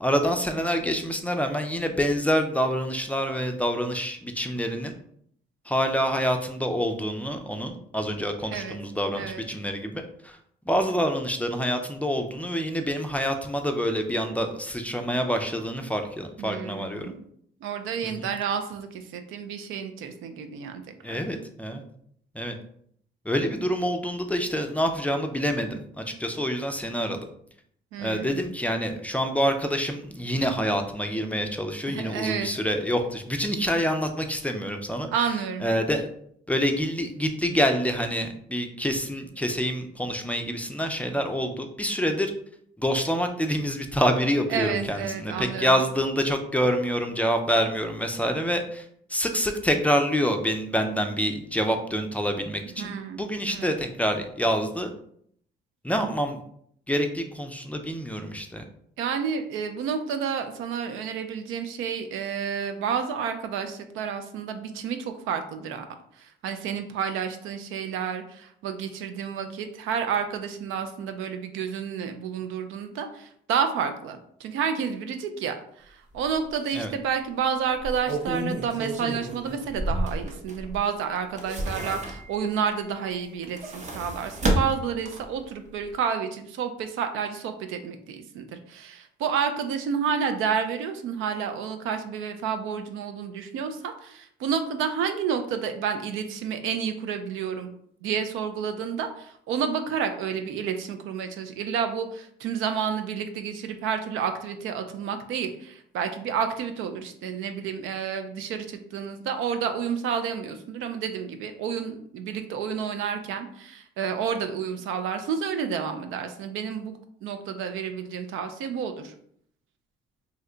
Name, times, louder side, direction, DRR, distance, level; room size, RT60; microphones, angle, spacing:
voice 1, 0.0-4.9 5.7-10.4 10.7-17.1 18.0-18.3 21.0-21.8 22.3-22.6 23.3-27.3 28.0-35.1 35.6-36.1 36.5-42.3 42.8-54.9 55.8-56.4 56.9-58.6 76.7-76.9, equal, 5° left, 5 dB, 0.4 m, -27 dB
voice 2, 9.1-9.4 16.4-17.2 17.6-21.2 27.9-28.4 31.9-32.5 35.1-35.7 44.5-45.7 52.8-53.7 59.0-65.8 66.2-97.7 98.0-119.1, right 7 dB, 85° right, 7 dB, 0.4 m, -30 dB
Opening and closing a window, 76.1-76.3 76.7-76.8 77.7-80.8 81.2-82.5 83.3-85.4 85.8-85.9, right 1 dB, 35° right, 0.6 m, -30 dB
2.8 x 2.1 x 3.7 m, 0.66 s
cardioid pair, 90°, 20 cm